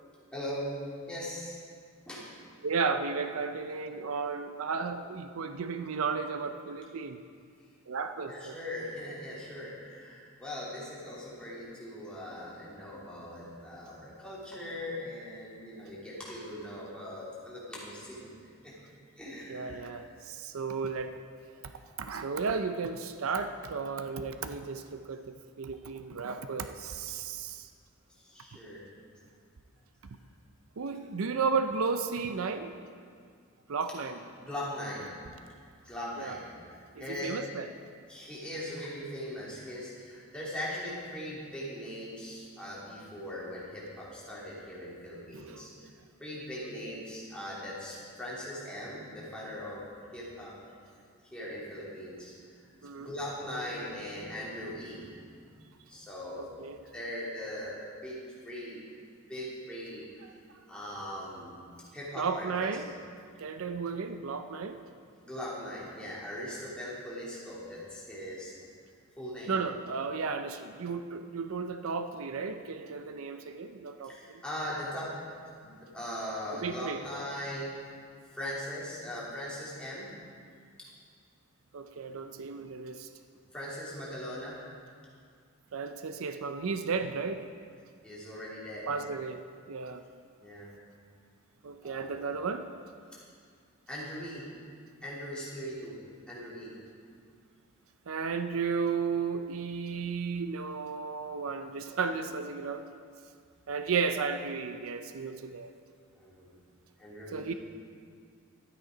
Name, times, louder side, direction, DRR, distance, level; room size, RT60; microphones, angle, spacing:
voice 1, 0.3-0.7 1.1-1.5 2.1-2.3 8.2-18.3 18.6-18.7 19.2-19.9 28.1-28.8 34.4-35.1 35.8-37.4 38.1-45.7 46.2-49.9 50.1-50.6 51.2-52.3 53.0-55.2 55.5-56.5 56.9-58.8 59.3-60.1 60.7-61.5 61.9-62.7 65.2-68.5 69.2-69.6 74.0-75.2 75.6-77.7 78.3-80.1 83.5-84.6 88.0-88.9 90.4-90.7 91.8-92.3 93.1-93.2 93.9-94.5 95.0-96.0 96.3-96.8 106.1-106.5 107.0-107.5, left 1 dB, 5° left, -8 dB, 2.8 m, -40 dB
voice 2, 2.6-7.2 7.9-8.5 19.5-21.2 21.6-21.7 22.0-27.7 30.8-32.7 33.7-34.2 36.2-36.4 37.0-37.7 45.3-45.9 52.8-53.1 56.4-56.8 60.2-60.3 62.2-62.9 63.4-64.8 69.5-74.4 76.5-77.0 81.7-83.1 85.7-87.5 88.9-89.4 89.7-90.0 91.6-92.7 98.1-102.9 103.7-105.7 107.3-107.5, right 5 dB, 70° right, 8 dB, 0.5 m, -34 dB
12.0 x 9.3 x 5.0 m, 2.2 s
head